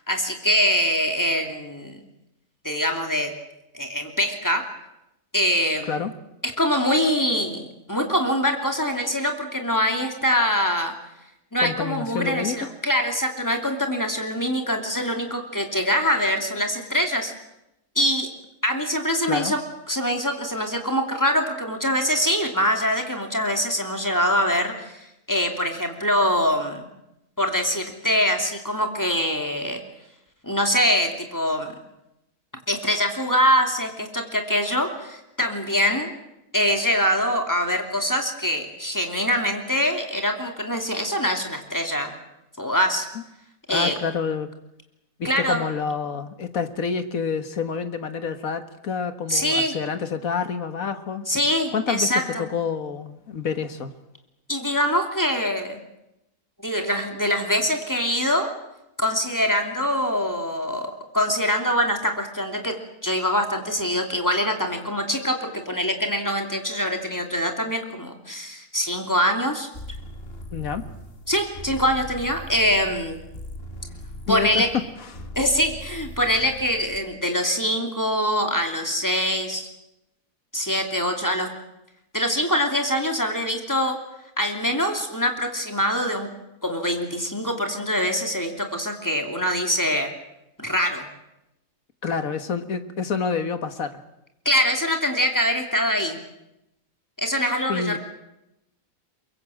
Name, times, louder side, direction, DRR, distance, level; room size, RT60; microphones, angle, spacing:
voice 1, 0.1-2.0 2.6-3.3 3.7-4.6 5.3-6.0 6.4-10.9 11.5-17.3 17.9-18.3 18.6-19.6 19.9-25.0 25.3-26.8 27.4-29.8 30.4-31.7 32.7-36.1 36.5-42.1 42.6-43.1 43.7-44.0 45.2-45.7 49.3-49.7 51.3-52.5 54.5-55.8 56.6-58.5 59.0-69.7 71.3-73.2 74.3-74.7 75.4-79.7 80.5-81.5 82.1-84.0 84.4-86.3 86.6-90.1 90.6-91.1 94.4-96.2 97.2-98.0, equal, 15° left, 3 dB, 2.8 m, -24 dB
voice 2, 11.6-12.7 19.3-19.5 43.2-43.3 43.7-44.5 45.2-51.3 51.7-53.9 70.5-70.9 74.3-74.8 75.1-75.2 92.0-94.0 97.7-98.0, left 6 dB, 85° left, 9 dB, 1.9 m, -28 dB
sound 1, 69.7-77.0, left 1 dB, 45° left, 2.2 m, -39 dB
23.0 x 23.0 x 7.7 m, 0.88 s
omnidirectional pair, 1.4 m